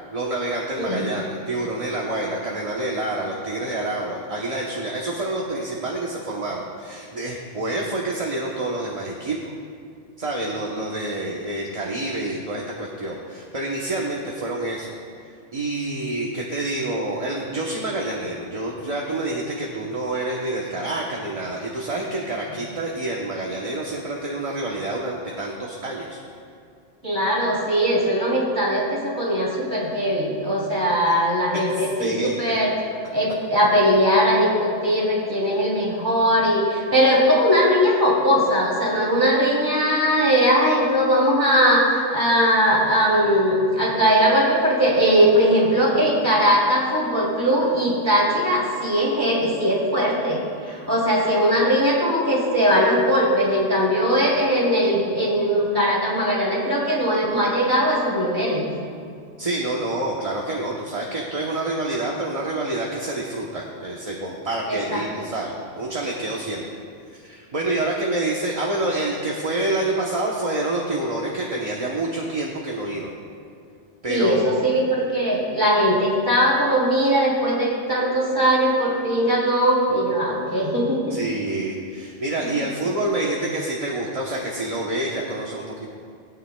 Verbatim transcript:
Los Navegantes del Magallanes, Tiburones de La Guaira, Cardenales de Lara, los Tigres de Aragua, Águilas del Zulia. Esos fueron los principales que se formaron. Después fue que salieron todos los demás equipos, ¿sabes? Los, los de eh, Caribe y toda esta cuestión. Pero inicialmente fueron esos. Y, ¿qué te digo? El, yo soy magallanero. Yo, ya tú me dijiste que tú no eres ni del Caracas ni nada. Y tú sabes que el caraquista y el magallanero siempre han tenido una rivalidad durante tantos años. Claro, sí, eso en los estadios que se ponía súper heavy. O sea, la gente sí Sí. súper eh, a pelear, a discutir de quién es el mejor. Y, pero es como una riña jocosa, o sea, no es una riña de, ay, no vamos a, a, a, mm, a caer a golpes porque, eh, por ejemplo, el Caracas Fútbol Club y Táchira sí es heavy, sí es fuerte. O sea, si es una riña como que se van los golpes. En cambio, en el en Caracas Magallanes creo que no, no ha llegado a esos niveles. Sí, no, no, claro que no. Tú sabes que esto es una rivalidad, pero una rivalidad que se disfruta, eh, se comparte y, Exacto. ¿sabes? Un chalequeo siempre. Bueno, y ahora que me dice, ah, bueno, el que fue el año pasado fueron los Tiburones que tenían ya mucho tiempo que no iban. Sí, eso sí vi Pero, porque la gente estaba como, mira, después de tantos años, por fin ganó. Y yo, ah, ok. sí, mira, y el fútbol me dijiste que sí te gusta, o sea, que sí lo ves, ya conoces un poquito.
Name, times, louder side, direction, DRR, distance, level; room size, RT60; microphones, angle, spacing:
voice 1, 0.1-9.4 10.2-14.9 15.5-26.2 31.7-32.6 59.4-66.6 67.1-73.1 74.0-74.6 81.1-85.9, right 2 dB, 35° right, -2 dB, 0.9 m, -27 dB
voice 2, 0.8-1.1 27.0-32.7 33.1-58.7 64.7-65.0 74.1-81.2 82.5-82.7, equal, 20° right, -6 dB, 2.9 m, -20 dB
20.0 x 9.3 x 2.2 m, 2.3 s
omnidirectional pair, 1.2 m